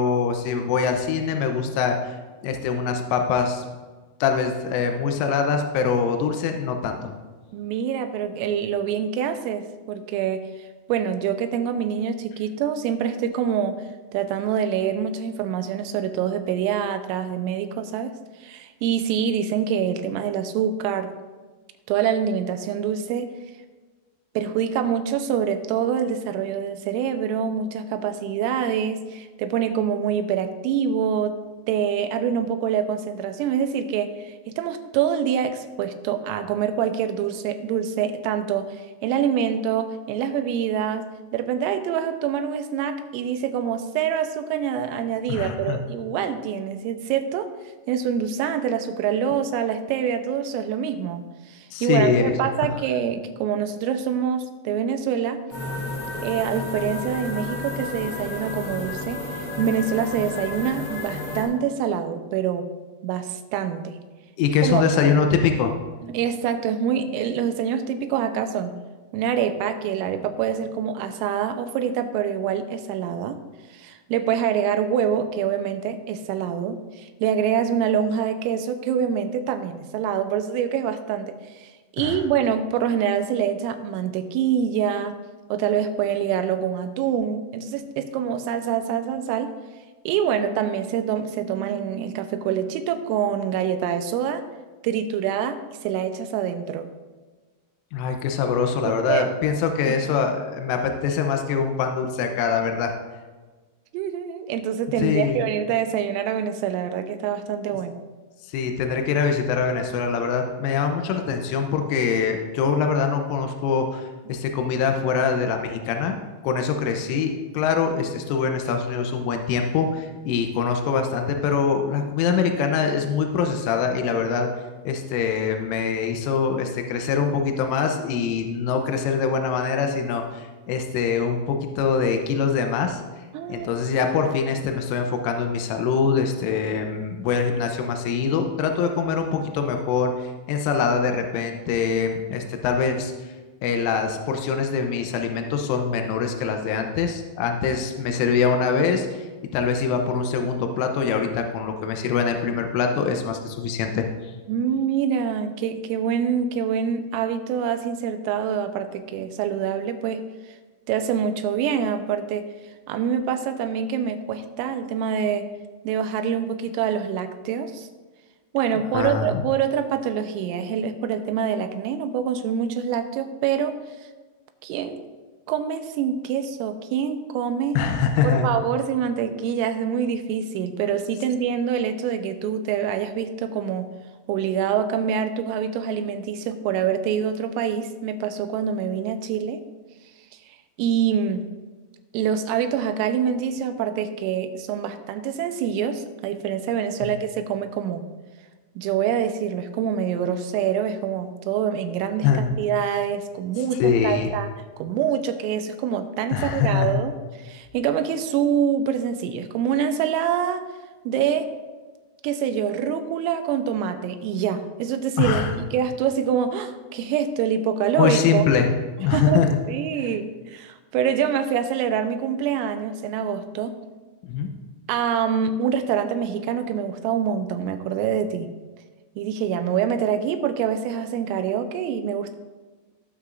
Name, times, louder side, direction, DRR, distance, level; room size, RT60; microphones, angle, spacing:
voice 1, 0.0-2.0 2.4-3.6 4.2-7.1 45.3-45.8 51.7-52.3 64.4-65.8 82.0-82.2 97.9-102.9 105.0-105.4 108.5-124.5 124.9-133.0 133.5-143.1 143.6-149.3 149.5-154.1 168.9-169.4 177.8-178.5 197.0-197.1 202.2-202.5 203.8-204.3 206.3-207.0 215.2-215.6 218.0-218.7 219.0-219.6 220.0-220.1 224.2-224.5, left 6 dB, 80° left, 5 dB, 3.2 m, -23 dB
voice 2, 7.5-10.4 10.9-13.8 14.1-18.1 18.4-21.1 21.9-23.3 24.4-31.3 31.7-41.1 41.3-47.5 47.9-55.4 56.2-59.2 59.6-62.7 63.0-64.0 64.6-64.8 66.0-68.7 69.1-73.4 73.7-85.2 85.5-89.5 90.1-94.4 94.8-96.9 98.8-99.3 103.9-108.0 133.3-133.7 154.5-160.2 160.9-162.5 162.9-165.5 165.8-167.9 168.5-173.8 174.6-175.0 175.5-177.8 178.2-183.9 184.3-189.6 190.8-191.5 192.1-198.1 198.8-204.5 204.8-207.1 207.4-210.7 211.1-211.5 212.2-218.4 219.1-223.7 224.9-228.5 229.2-232.4, right 8 dB, 90° right, 7 dB, 3.3 m, -25 dB
sound 1, 55.5-61.4, left 2 dB, 40° left, 2.0 m, -32 dB
18.0 x 6.9 x 2.5 m, 1.3 s
omnidirectional pair, 5.8 m